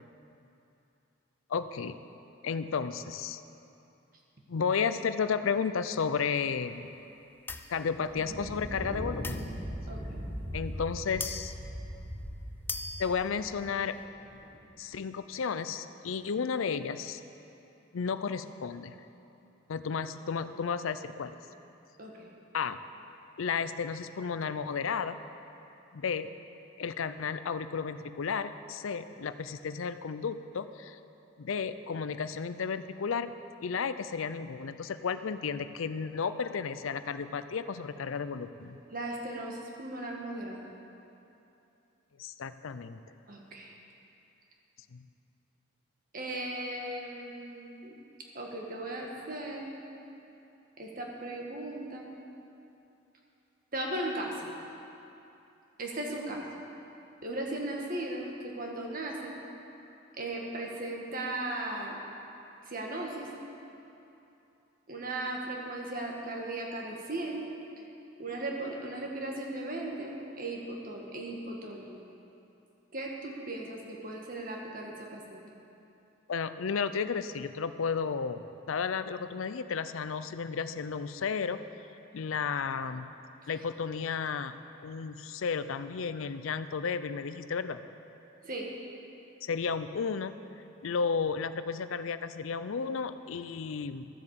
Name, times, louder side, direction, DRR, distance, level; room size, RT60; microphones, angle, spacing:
voice 1, 1.5-2.0 2.4-3.4 4.5-6.9 7.7-9.5 10.5-11.5 13.0-13.9 14.8-17.2 17.9-18.9 19.7-21.3 22.5-22.8 23.4-25.2 25.9-26.3 26.8-31.0 31.4-33.3 33.6-38.8 42.2-43.0 44.9-45.0 76.3-81.6 82.1-83.1 83.5-84.5 84.8-87.8 89.4-90.3 90.8-94.1, left 6 dB, 90° left, 12 dB, 0.5 m, -33 dB
sound 1, 7.5-7.8 9.2-9.9 10.7-10.8 11.2-11.7 12.0-12.1 12.5-13.3, left 4 dB, 10° left, 0.4 m, -39 dB
Thunder, 8.1-14.6, equal, 25° right, 2.0 m, -40 dB
voice 2, 22.0-22.3 38.9-40.7 43.3-43.7 46.1-47.9 48.3-49.7 50.8-52.1 53.7-54.5 55.8-56.4 57.2-59.4 60.2-62.0 62.7-63.3 64.9-67.4 68.2-72.0 72.9-75.4 88.4-88.7, right 1 dB, 45° right, -1 dB, 1.7 m, -37 dB
13.0 x 7.8 x 7.5 m, 2.8 s
head